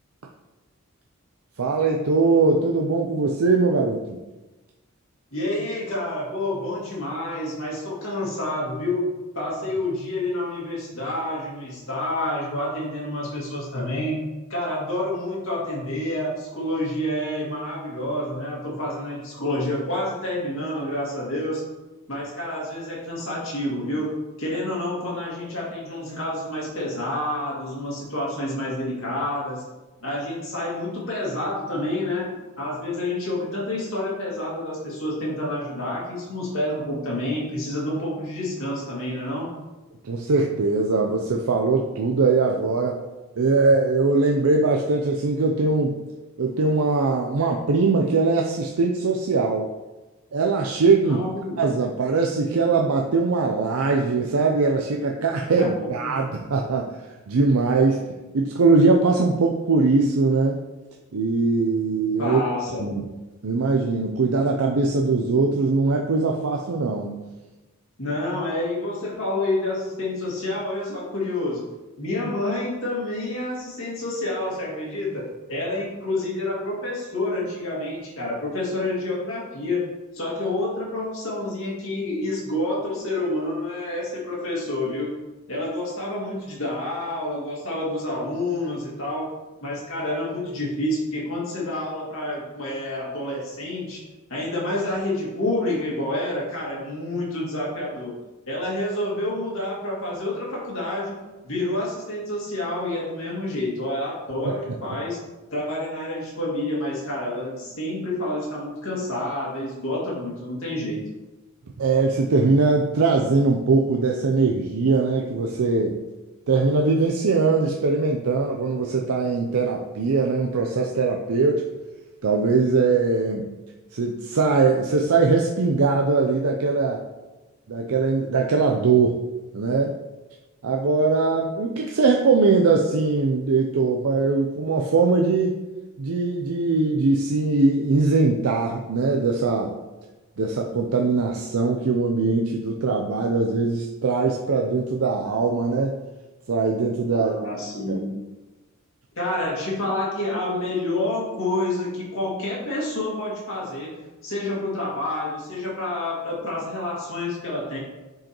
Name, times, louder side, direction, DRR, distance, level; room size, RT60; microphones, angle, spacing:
voice 1, 1.6-4.0 40.0-43.0 43.4-45.9 46.4-49.7 50.3-51.2 51.6-57.0 57.3-58.0 58.3-60.6 61.1-62.4 62.8-63.0 63.4-67.2 111.8-116.0 116.5-121.6 122.2-123.5 123.9-127.0 127.7-129.2 129.5-129.9 130.6-135.5 136.0-139.7 140.4-146.0 146.5-147.3 147.9-148.0, right 4 dB, 80° right, 1 dB, 0.5 m, -21 dB
voice 2, 5.3-14.2 14.5-21.6 22.1-24.1 24.4-29.6 30.0-39.5 51.0-51.6 55.6-56.1 62.2-62.9 68.0-71.6 72.0-75.2 75.5-85.1 85.5-89.3 89.6-94.0 94.3-98.1 98.5-101.2 101.4-105.2 105.5-111.0 147.1-148.2 149.2-154.0 154.2-157.8, left 1 dB, 65° left, -5 dB, 2.2 m, -28 dB
7.5 x 4.7 x 3.0 m, 1.1 s
head